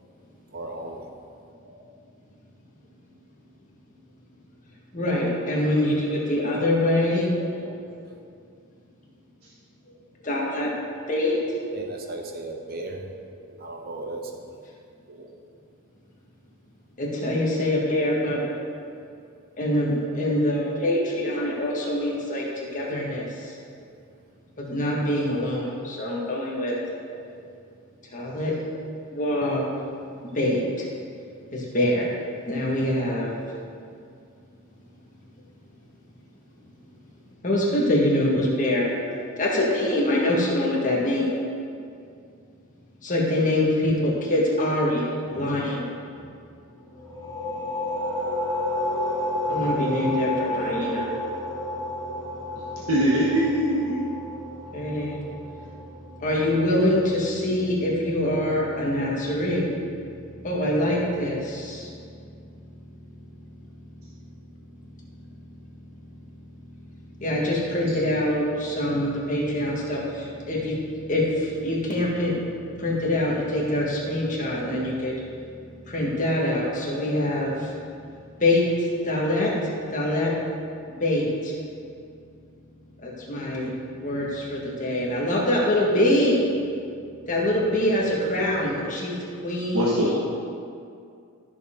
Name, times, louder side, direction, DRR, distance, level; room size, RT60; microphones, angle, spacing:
voice 1, 0.5-1.1 11.7-13.0 13.6-14.2, right 2 dB, 45° right, 2 dB, 1.0 m, -35 dB
voice 2, 4.9-7.3 8.0-8.1 10.2-10.7 11.1-11.3 17.0-18.4 19.6-23.6 24.6-26.7 28.0-28.5 29.1-29.8 30.3-30.9 31.5-32.1 32.5-33.3 37.4-38.9 39.4-41.4 43.0-45.8 49.5-51.1 52.3-52.6 54.7-59.7 60.4-61.9 67.2-70.8 71.1-72.3 72.8-75.1 75.9-77.7 78.4-80.3 80.9-81.5 83.0-86.5 87.3-89.2 89.4-90.1, left 1 dB, 35° left, -3 dB, 1.8 m, -24 dB
sound 1, 47.0-56.4, left 1 dB, 15° left, 1.0 m, -30 dB
voice 3, 52.9-54.0 89.7-90.2, right 1 dB, 80° right, -6 dB, 1.3 m, -23 dB
14.0 x 6.6 x 3.8 m, 2.4 s
head